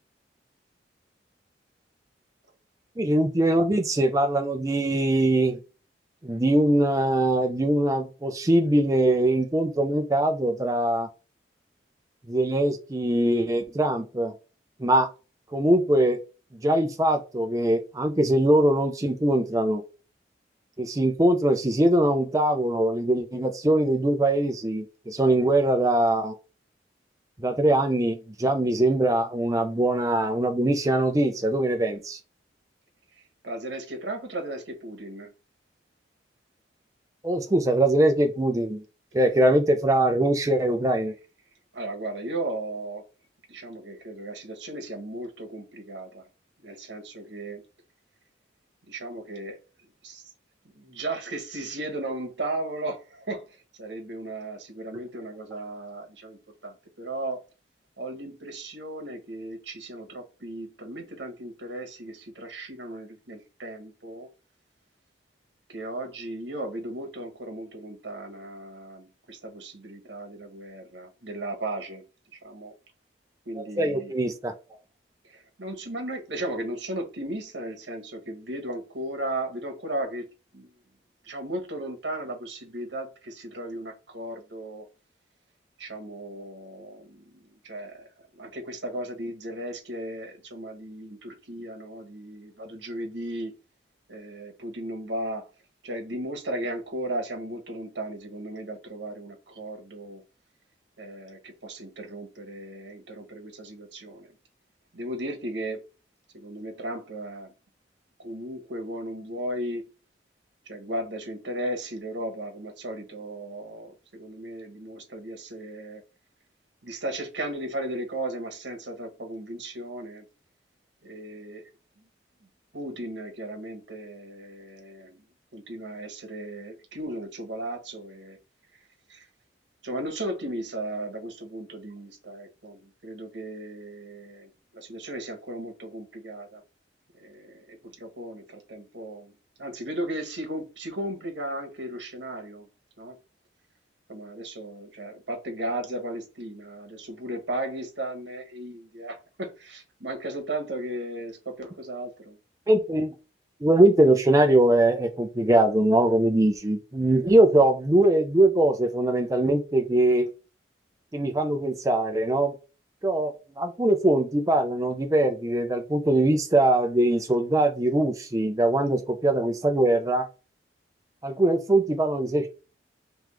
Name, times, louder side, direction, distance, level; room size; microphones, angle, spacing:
voice 1, 3.0-5.6 6.2-11.1 12.3-14.3 14.8-15.1 15.5-16.2 16.5-19.8 20.8-26.3 27.4-32.2 37.2-38.8 39.1-41.1 73.6-74.5 152.7-153.1 153.6-160.3 161.1-162.5 163.0-170.3 171.2-172.5, right 1 dB, 20° right, 0.5 m, -22 dB
voice 2, 33.2-35.3 41.7-43.0 43.5-46.3 46.6-47.6 48.9-49.6 50.0-50.2 50.6-57.4 58.0-64.3 65.7-72.0 72.4-72.7 73.4-74.1 75.2-80.3 80.5-80.7 81.2-84.9 85.8-93.5 94.1-95.5 95.8-100.2 101.0-104.4 104.9-105.8 106.3-107.5 108.2-109.9 110.6-116.0 116.8-120.2 121.0-121.7 122.0-122.1 122.4-125.2 125.5-128.4 129.1-129.3 129.8-136.6 137.1-142.7 143.0-143.2 144.1-152.4, right 1 dB, 80° right, 1.2 m, -36 dB
3.5 x 3.1 x 3.3 m
head